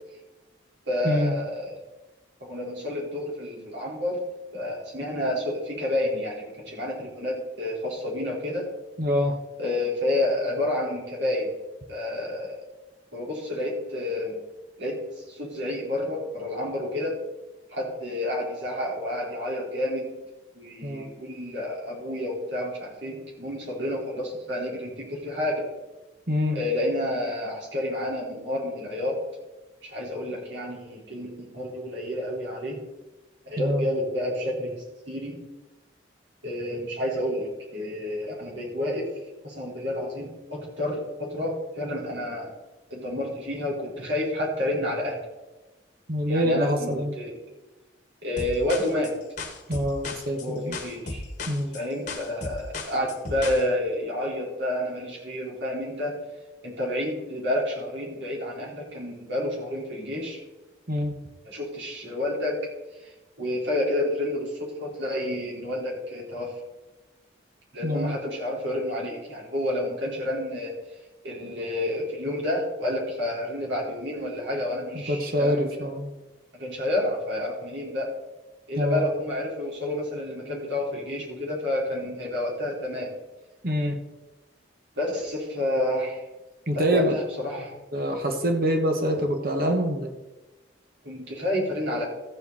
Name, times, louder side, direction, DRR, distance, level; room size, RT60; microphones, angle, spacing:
voice 1, 0.9-1.8 2.4-4.2 4.5-8.7 9.6-11.5 11.9-12.6 13.1-14.4 14.8-17.1 17.7-20.1 20.5-25.7 26.5-29.2 29.8-32.8 33.5-34.8 35.1-35.4 36.4-39.0 39.4-42.5 42.9-45.2 46.3-47.4 48.2-49.1 50.3-51.3 51.7-56.2 56.6-60.4 61.4-62.6 63.0-63.1 63.4-66.5 67.7-70.7 71.2-75.8 76.5-78.1 78.7-83.1 85.0-86.2 86.7-87.7 91.0-92.1, left 1 dB, 80° right, -3 dB, 4.2 m, -29 dB
voice 2, 9.0-9.4 20.8-21.1 26.3-26.6 33.6-33.8 46.1-47.1 49.7-50.8 51.5-51.8 60.9-61.1 67.8-68.2 74.9-76.1 78.8-79.0 83.6-84.0 86.7-87.2 87.9-90.1, equal, 50° right, 5 dB, 1.2 m, -25 dB
sound 1, 48.4-53.7, left 3 dB, 40° left, 1.3 m, -35 dB
14.5 x 7.9 x 4.2 m, 1.1 s
head